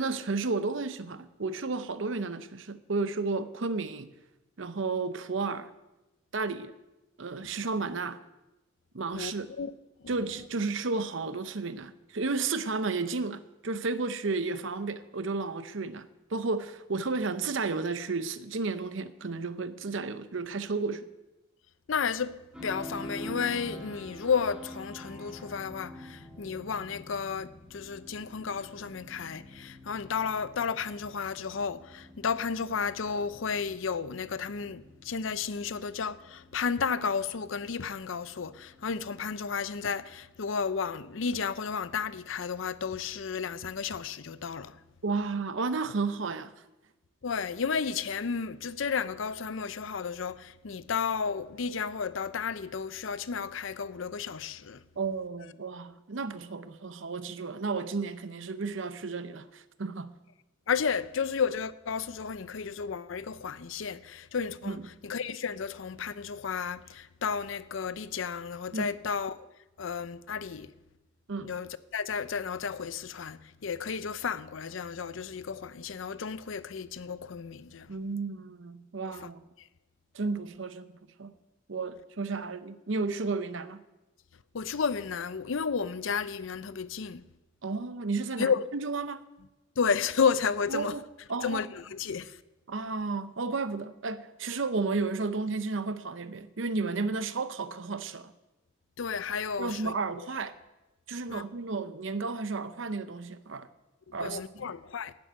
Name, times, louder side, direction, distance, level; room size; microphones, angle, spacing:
voice 1, 0.0-4.2 4.6-5.7 6.3-6.7 7.2-8.2 8.9-9.5 10.1-21.1 45.0-46.5 55.0-60.1 64.6-64.8 68.7-69.0 71.3-71.5 77.9-79.4 80.1-80.9 81.2-81.3 81.7-83.8 87.6-88.5 88.8-89.2 90.7-91.0 91.3-91.6 92.7-98.3 99.6-100.5 101.1-103.7 104.1-104.7, right 4 dB, 65° right, 0.7 m, -32 dB
voice 2, 21.9-44.8 47.2-54.8 60.7-64.8 65.0-69.4 69.8-70.7 71.4-77.9 79.1-79.3 84.5-87.2 88.4-88.6 89.8-91.0 91.4-92.4 99.0-99.9 101.3-101.4 104.1-105.1, left 6 dB, 70° left, 0.5 m, -32 dB
sound 1, 22.5-42.5, equal, 5° right, 1.7 m, -48 dB
11.5 x 7.8 x 9.1 m
head